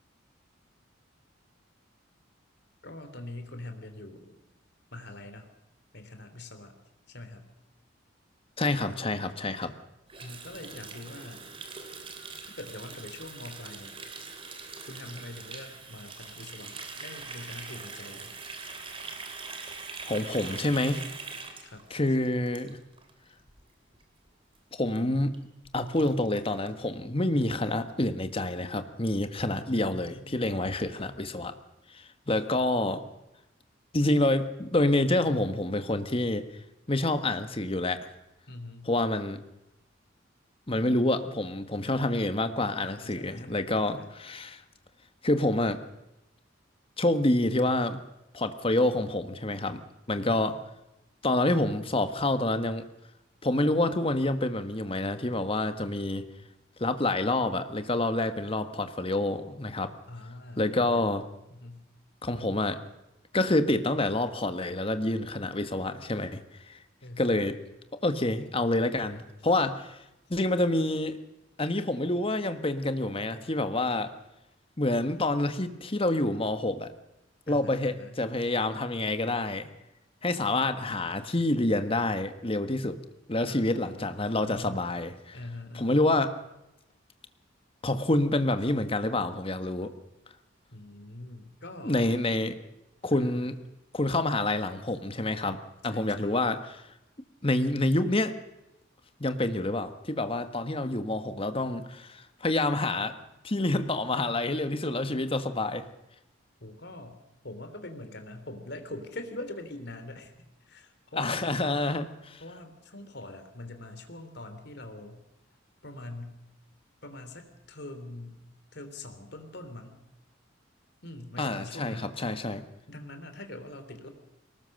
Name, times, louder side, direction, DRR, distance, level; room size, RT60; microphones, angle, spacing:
voice 1, 2.8-4.4 4.9-5.5 5.9-6.8 7.1-7.5 10.2-11.4 12.5-13.9 14.8-18.4 21.6-22.3 27.3-27.6 29.5-30.6 38.5-38.9 41.8-42.4 42.8-43.6 44.0-44.1 50.2-50.5 60.1-61.0 61.5-61.9 67.0-67.4 77.5-78.2 83.4-84.9 85.3-86.1 90.7-92.0 93.1-93.6 95.8-96.3 106.6-110.3 110.7-111.5 112.4-115.2 115.8-116.4 117.0-118.4 118.7-120.0 121.0-122.3 122.9-124.1, left 2 dB, 60° left, 8 dB, 3.1 m, -43 dB
voice 2, 8.6-9.7 20.1-21.0 21.9-22.8 24.8-25.4 25.7-31.5 31.9-33.0 33.9-36.4 36.9-38.0 38.9-39.4 40.7-44.6 45.2-45.8 47.0-48.0 48.3-49.8 50.1-50.6 51.2-52.8 53.4-56.2 56.8-59.9 60.6-61.2 62.2-62.8 63.3-66.4 66.7-66.8 67.2-67.6 68.0-70.0 70.3-71.2 71.6-74.1 74.8-76.9 77.5-79.7 80.2-83.0 83.3-85.4 85.7-86.3 87.8-89.9 91.8-92.5 93.0-93.5 93.9-95.6 95.8-96.8 97.4-98.3 99.2-103.1 103.4-105.8 111.1-112.4 121.4-122.6, left 2 dB, 30° left, 10 dB, 1.5 m, -27 dB
Water tap faucet, 10.1-23.1 23.4-23.6 23.9-24.3 24.6-24.7 24.9-25.0 25.3-25.4 25.6-26.7, right 4 dB, 30° right, 2.8 m, -43 dB
23.0 x 19.5 x 6.6 m, 0.91 s
head